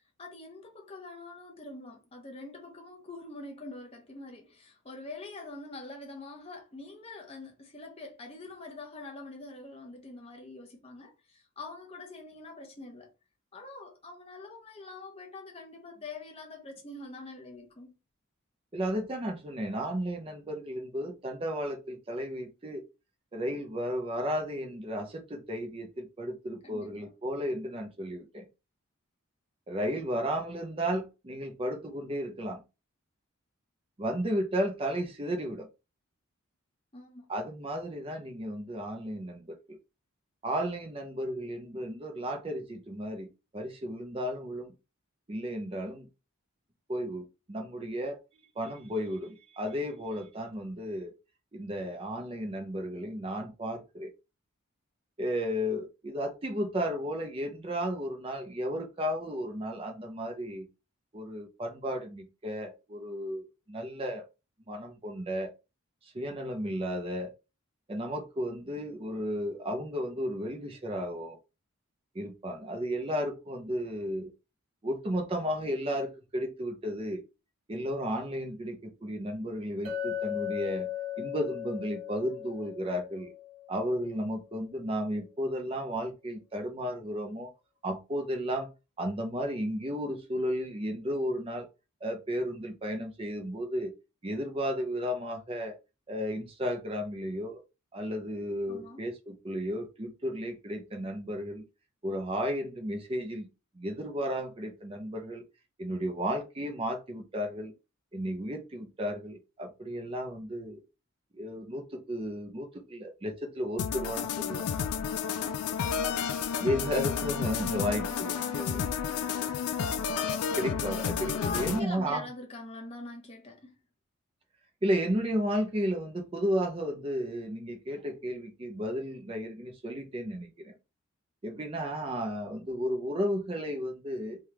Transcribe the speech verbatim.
அது எந்த பக்கம் வேணாலும் திரும்பலாம். அது ரெண்டு பக்கமும் கூர்முனை கொண்ட ஒரு கத்தி மாரி. ஒரு வேளை அது வந்து நல்ல விதமாக நீங்க வந்து சில பேர் அரிதிலும் அரிதாக நல்ல மனிதர்கள் வந்துட்டு இந்த மாரி யோசிப்பாங்க. அவங்க கூட சேர்ந்தீங்கன்னா பிரச்சனை இல்ல. ஆனா அவங்க நல்லவங்களா இல்லாம போயிட்டா, அது கண்டிப்பா தேவையில்லாத பிரச்சனைகள் தானே விளைவிக்கும். இல்ல அதைத்தான் நான் சொன்னேன். ஆன்லைன் நண்பர்கள் என்பது தண்டவாளத்தில் தலை வைத்து ரயில் வ வராது என்ற அசட்டு தைரியத்தில் கண்டிப்பா. படுத்திருப்பவர்கள் போல என்று நான் சொல்லிவிட்டேன். ரயில் வராமல் இருந்தால் நீங்கள் படுத்துக் கொண்டே இருக்கலாம். வந்துவிட்டால் தலை சிதறிவிடும். ஆமா. அது மாதிரி தான் நீங்க வந்து ஆன்லைன் நண்பர்கள். ஆன்லைன் நண்பர்கள் என்பது வந்து ஒரு லாட்டரி சீட்டு மாரி. பரிசு விழுந்தாலும் விழும், இல்லை என்றாலும் போய்விடும். நம்முடைய பணம் போய்விடும். அதே போலத்தான் வந்து இந்த ஆன்லைன் நண்பர்களை நான் பார்க்கிறேன். அ இது அத்திபுத்தார் போல என்றாவது ஒரு நாள், எவருக்காவது ஒரு நாள் அந்த மாரி ஒரு பண்பாடு மிக்க, ஒரு நல்ல மனம் கொண்ட, சுயநலம் இல்லாத, நமக்கு வந்து ஒரு அவங்க வந்து ஒரு வெல் விஷராகவும் இருப்பாங்க. அது எல்லாருக்கும் வந்து ஒட்டுமொத்தமாக எல்லாருக்கும் கிடைத்து விட்டது. எல்லோரும் ஆன்லைன் கிடைக்கக்கூடிய நண்பர்களை வைத்து தன்னுடைய இன்ப துன்பங்களை பகிர்ந்து கொள்கிறார்கள். அவர்கள் நமக்கு வந்து நாம் எப்போதெல்லாம் வாழ்க்கையில் தடுமாறுகிறோமோ, அப்போதெல்லாம் அந்த மாரி எங்கேயோ ஒரு சூழலில் என்றோ ஒரு நாள் அ பேருந்தில் பயணம் செய்யும்போது, எதிர்பாராத விதமாக அ Instagramலயோ அல்லது ஆமா. Facebookலயோ, Twitterலயோ கிடைத்த நண்பர்கள், ஒரு ஹாய் என்று மெசேஜில் எதிர்பாராமல் கிடைத்த நண்பர்கள் என்னுடைய வாழ்க்கையே மாத்தி விட்டார்கள். என்னை உயர்த்தி விட்டார்கள். அப்படியெல்லாம் வந்து எ நூறுக்கு நூறுக்கு இல்ல, லட்சத்துல ஒருத்தர் வேணா சொல்லுவாங்க. எல்லாருக்கும் அந்த வாய்ப்பு கிடைப்பாங்க கிடைக்குது. வாழ்க்கையில அப்படி ஏன்னா யாராவது இருக்காங்களான்னு தான் நான் கேட்டேன். இல்ல என்னுடைய வாழ்க்கையில வந்து பொதுவாக வந்து நீங்க கேட்ட கேள்விக்கு பதில் நான் ஏற்கனவே சொல்லிட்டேன்னு நெனைக்கிறேன். எப்படின்னா வந்து ஒரு உறவுகளை வந்து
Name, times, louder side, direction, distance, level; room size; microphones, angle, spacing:
voice 1, 0.2-13.1 13.5-18.0 26.6-27.1 36.9-37.3 98.7-99.0 115.4-116.6 117.1-119.3 121.2-123.7, left 2 dB, 25° left, 0.7 m, -44 dB
voice 2, 18.7-22.8 23.3-28.4 29.7-32.6 34.0-35.7 37.3-39.8 40.4-43.3 43.5-44.7 45.3-46.1 46.9-51.1 51.5-54.1 55.2-60.7 61.1-64.2 64.7-65.5 66.0-67.3 67.9-71.4 72.1-74.3 74.8-77.2 77.7-80.9 81.2-83.3 83.7-87.5 87.8-88.7 89.0-91.7 92.0-93.9 94.2-95.8 96.1-97.6 97.9-101.6 102.0-103.5 103.7-105.4 105.8-107.7 108.1-110.8 111.3-114.7 116.6-118.8 120.6-122.3 124.8-130.7 131.4-134.4, equal, 25° right, 0.5 m, -33 dB
Chink clink, 79.8-84.1, left 11 dB, 85° right, 1.0 m, -37 dB
sound 1, 113.8-121.8, left 7 dB, 85° left, 0.4 m, -31 dB
3.3 x 2.3 x 2.9 m
head